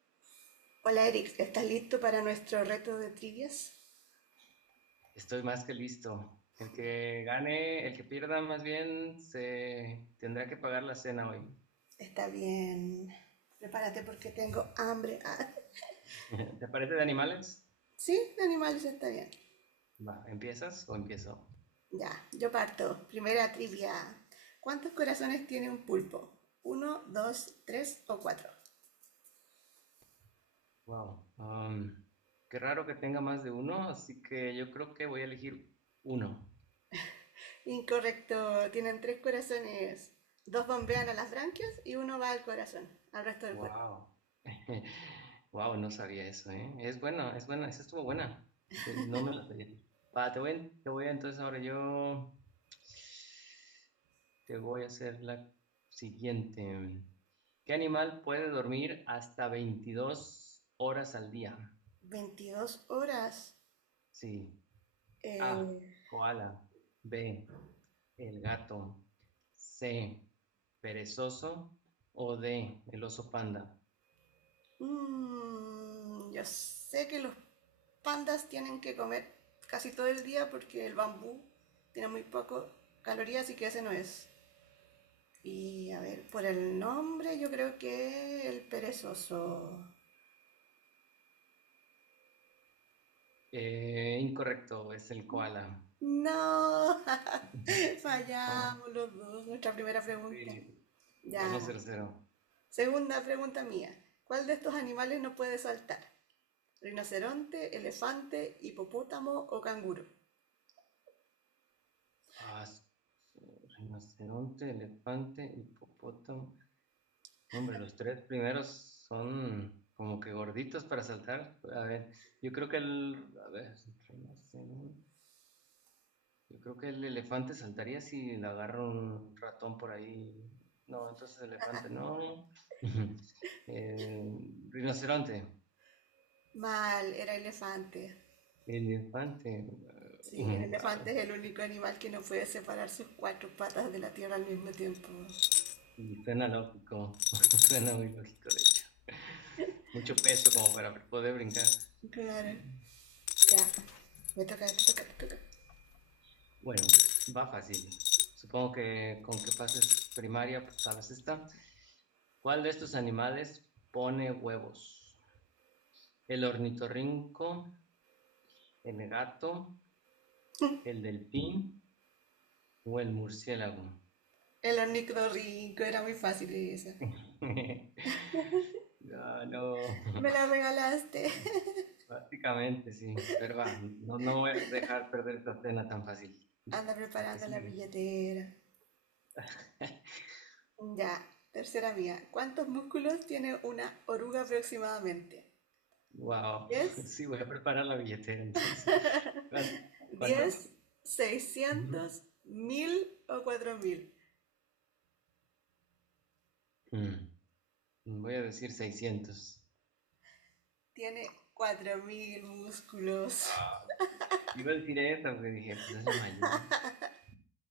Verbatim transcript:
Hola Eric, ¿estás listo para nuestro reto de trivias? Estoy más que listo. El que gane, el que pierda más bien, se tendrá que pagar la cena hoy. Está bien. Prepárate porque tengo hambre. Ah. ¿Te parece de animales? Sí, de animales está bien. Va, ¿empiezas o empiezo? Ya, yo parto. Primera trivia. ¿Cuántos corazones tiene un pulpo? ¿Uno, dos, tres o cuatro? Wow. Um, qué raro que tenga más de uno, así que yo creo que voy a elegir uno. Incorrecto, tienen tres corazones. Dos bombean a las branquias y uno va al corazón, al resto del cuerpo. Wow. Wow, no sabía eso, ¿eh? Es bueno, es buena, esa estuvo buena. No me la sabía. Va, te voy, te voy a, entonces ahora yo te voy a hacer la siguiente. ¿Qué animal puede dormir hasta veintidós horas al día? ¿veintidós horas? Sí. A, Eh, koala. B, el gato. C, perezoso. O D, el oso panda. mm, yo sé que los pandas tienen que comer casi todo el día porque el bambú tiene muy poco calorías, así que ese no es. Y a ver, por el nombre yo creo que el perezoso. Eh, incorrecto, es el koala. No, Oh, fallamos los dos. Nuestra primera pregunta. sí, vamos Ya. cero cero. Segunda pregunta mía. ¿Cuál de estos animales no puede saltar? ¿Rinoceronte, elefante, hipopótamo o canguro? Ah, s- rinoceronte, elefante, hipopótamo. Hombre, los tres primeros son como que gorditos para saltar. A ver, yo creo que el, a ver, rinoceronte. Yo creo que el elefante saltaría si le agarra un ratón por ahí. No, entonces el elefante no. Eh, rinoceronte. Mal, era elefante. Elefante. Sí, el elefante es el único animal que no puede separar sus cuatro patas de la tierra al mismo tiempo. Y suena lógico. Suena muy lógico, de hecho. Mucho peso como para poder brincar. Claro. Ya. Me toca, te toca, te toca. Bueno, va fácil. Supongo que con que pases primaria, pues sabes esta. ¿Cuál de estos animales pone huevos? ¿El ornitorrinco, el gato, el delfín o el murciélago? El ornitorrinco, era muy fácil esa. No, no, Me la regalaste. básicamente sí, pero va, no, no voy a dejar perder esta cena tan fácil. Anda La que preparando la sigue. billetera. Ya, tercera mía. ¿Cuántos músculos tiene una oruga aproximadamente? Wow, ¿Diez? sí, voy a preparar la billetera entonces. ¿Cuán- ¿Cuántos? ¿Diez? Ujú. ¿Seiscientos? ¿Mil o cuatro mil? Mm, Voy a decir seiscientos. Tiene cuatro mil músculos. Iba a decir esa, porque dije, pues es la mayor.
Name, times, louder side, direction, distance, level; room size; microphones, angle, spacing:
voice 1, 0.8-3.8 4.4-4.5 6.6-6.9 12.0-13.3 13.6-16.3 18.0-19.5 21.9-26.3 26.6-28.6 36.9-40.1 40.5-43.7 48.7-49.3 62.0-63.5 65.2-65.8 67.5-67.6 74.8-77.4 78.0-79.3 79.6-81.4 81.9-82.8 83.0-84.3 85.4-89.9 95.3-95.4 96.0-100.6 101.2-101.7 102.7-104.0 104.3-106.1 106.8-110.1 112.3-112.5 117.5-117.8 131.6-131.9 132.7-132.8 133.4-133.6 134.0-134.1 136.5-138.2 140.2-146.0 149.6-150.1 152.0-153.2 153.5-154.1 154.4-155.7 170.5-170.9 174.6-177.0 178.0-178.9 179.8-181.9 183.1-183.8 184.2-184.9 186.7-188.6 190.8-195.5 196.7-196.9 198.5-199.8 200.1-200.6 201.0-202.2 202.4-204.1 210.2-210.4 211.0-213.6 214.0-214.6 215.7-217.3, right 9 dB, 85° right, 1.4 m, -37 dB
voice 2, 5.2-6.3 6.6-11.4 16.3-17.6 20.0-21.4 30.9-31.9 32.5-35.6 36.0-36.4 43.5-44.0 44.4-48.3 48.9-49.6 50.1-52.3 52.8-53.8 54.5-55.4 55.9-57.0 57.7-61.7 64.1-64.5 65.4-65.6 66.1-66.6 67.0-67.4 68.2-68.9 69.6-70.1 70.8-71.6 72.1-73.7 93.5-95.8 98.5-98.7 100.3-100.6 101.4-102.1 112.4-112.8 113.7-115.6 116.0-116.5 117.5-119.7 120.0-123.7 124.1-124.9 126.5-130.5 130.9-133.3 133.7-135.5 138.7-141.0 146.0-149.6 149.9-151.7 152.4-152.7 156.2-156.3 156.6-156.9 157.3-158.0 158.4-161.9 162.4-163.6 163.9-165.1 165.9-167.6 168.8-169.6 170.8-171.6 172.8-173.9 177.0-178.6 179.1-180.4 181.3-181.4 182.1-186.4 186.7-186.8 187.5-187.7 189.3-190.6 196.1-198.7 199.5-199.7 200.0-200.5 201.8-202.0 206.9-207.2 208.1-209.5 213.4-213.9 214.5-216.5, right 3 dB, 25° right, 3.4 m, -39 dB
sound 1, 145.3-145.7 147.2-148.0 148.5-148.8 150.2-150.8 151.5-151.8 153.3-153.9 154.2-155.4 156.8-157.3 157.7-158.3 159.3-160.2 160.8-161.0, left 22 dB, 55° left, 0.5 m, -27 dB
14.5 x 5.6 x 8.8 m
hypercardioid pair, 70°, 47 cm